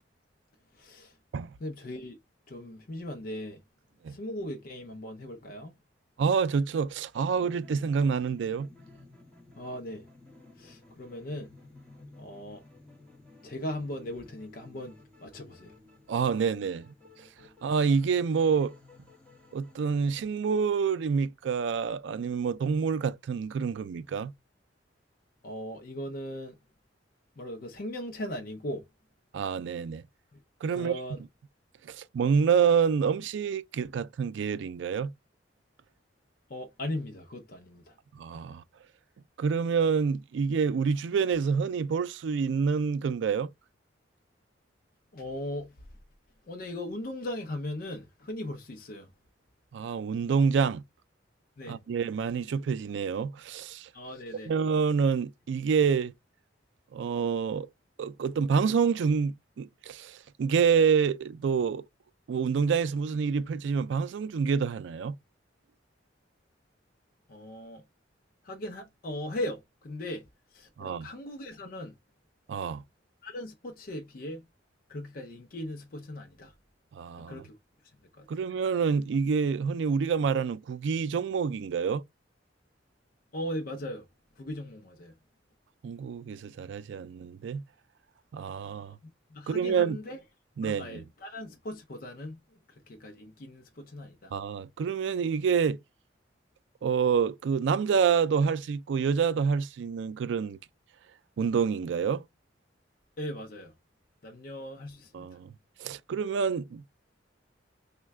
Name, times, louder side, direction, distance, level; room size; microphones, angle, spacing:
voice 1, 0.8-1.1 1.6-2.2 2.5-3.6 4.1-5.7 9.6-10.1 10.6-11.5 12.2-12.6 13.4-15.7 25.4-26.5 27.4-28.8 30.7-31.2 36.5-37.9 45.1-45.7 46.5-49.1 51.6-51.8 53.9-54.5 67.3-67.8 68.4-70.3 70.5-72.0 73.2-74.4 74.9-76.5 77.2-77.6 78.2-78.3 83.3-84.0 84.4-85.1 89.3-90.2 90.6-92.4 92.9-94.3 103.2-103.7 104.2-105.3, left 1 dB, 50° left, 0.6 m, -38 dB
voice 2, 6.2-8.7 16.1-16.9 17.6-18.7 19.5-24.3 29.3-30.0 30.6-31.0 31.8-35.1 38.2-38.6 39.4-43.5 49.7-50.8 51.7-53.9 54.5-56.1 56.9-57.7 58.0-61.8 62.3-65.2 70.8-71.1 72.5-72.8 76.9-77.4 78.3-82.0 85.8-87.6 88.3-89.0 89.5-90.0 90.6-91.0 94.3-95.8 96.8-100.6 101.4-102.2 105.1-105.5 105.8-106.9, right 6 dB, 65° right, 0.3 m, -27 dB
sound 1, 7.2-20.2, left 2 dB, 10° left, 1.4 m, -55 dB
3.1 x 2.2 x 3.4 m
head